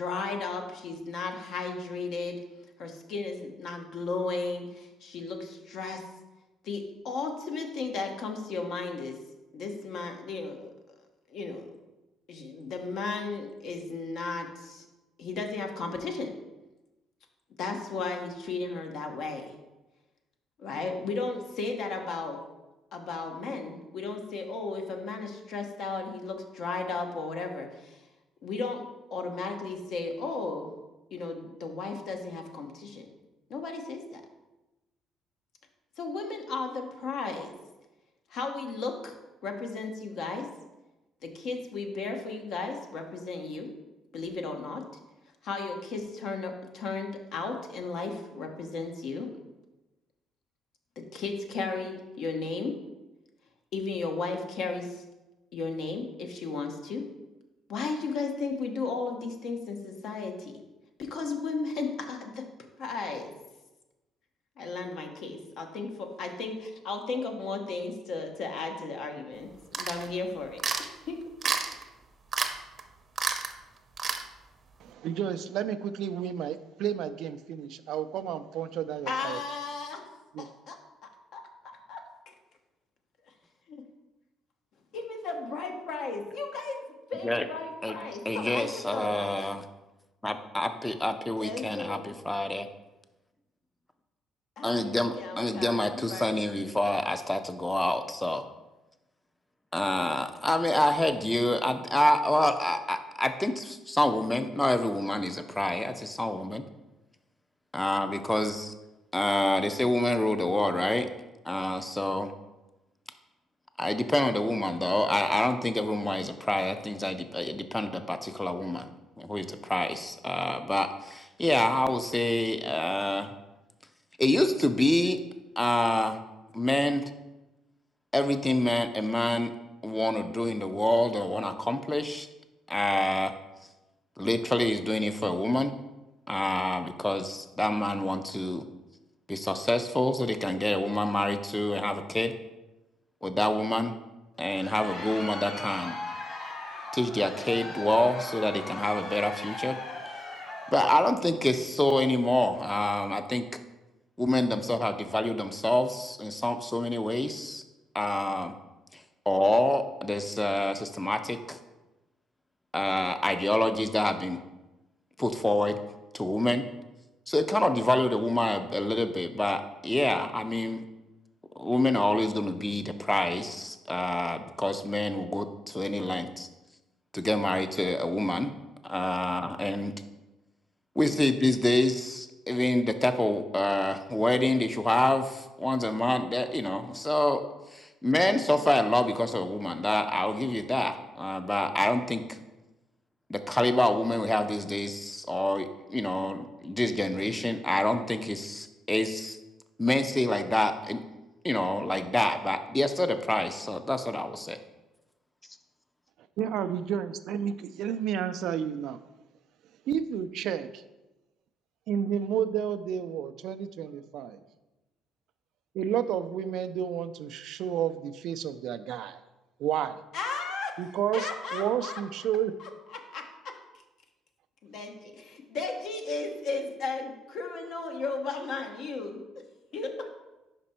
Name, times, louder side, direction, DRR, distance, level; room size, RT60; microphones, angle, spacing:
voice 1, 0.0-2.4 2.8-6.0 6.6-9.2 9.5-10.7 11.3-11.7 12.3-14.8 15.2-16.3 17.6-19.6 20.6-22.4 22.9-28.0 28.4-28.8 29.1-30.7 31.1-33.0 33.5-34.2 36.0-37.5 38.3-39.2 39.4-40.5 41.2-43.7 44.1-44.8 45.4-49.3 51.1-52.7 53.7-55.0 55.5-57.0 57.7-60.5 61.0-62.5 62.8-63.3 64.6-71.2 79.1-80.0 80.4-80.8 81.3-81.4 81.9-82.0 83.7-83.8 84.9-86.8 87.1-89.5 91.4-92.2 94.6-96.4 220.1-220.7 221.1-222.3 222.6-223.2 224.6-229.2 229.7-229.9, left 4 dB, 70° left, 4 dB, 0.9 m, -35 dB
sound 1, 69.7-70.1 70.6-70.9 71.4-71.8 72.3-72.5 72.8-72.9 73.2-73.5 74.0-74.2, right 5 dB, 40° right, 0.7 m, -29 dB
voice 2, 74.8-79.4 80.3-80.5 206.4-209.0 209.9-210.8 211.9-214.4 215.7-219.2 219.6-220.0 220.8-222.5, right 9 dB, 75° right, 12 dB, 0.3 m, -31 dB
voice 3, 88.3-89.7 90.2-92.7 94.6-98.4 99.7-103.5 103.9-106.6 107.7-108.7 109.1-111.1 111.4-112.3 113.8-118.9 119.2-123.3 124.2-125.2 125.6-126.2 126.5-127.1 128.1-129.5 129.8-132.3 132.7-133.3 134.2-135.7 136.3-138.6 139.3-142.4 143.2-143.9 144.4-146.0 146.9-149.8 150.7-153.5 154.2-157.6 157.9-158.6 158.9-161.6 162.7-164.4 165.2-165.8 166.1-166.6 167.3-170.9 171.6-175.5 175.7-176.5 177.1-178.5 178.8-179.9 181.0-187.4 187.7-192.2 193.3-199.4 199.8-201.0 201.4-204.6, left 1 dB, 10° left, 9 dB, 0.5 m, -27 dB
Crowd, 144.3-150.9, left 2 dB, 45° left, 1.7 m, -39 dB
5.2 x 5.2 x 4.2 m, 1.0 s
cardioid pair, 90°, 0 cm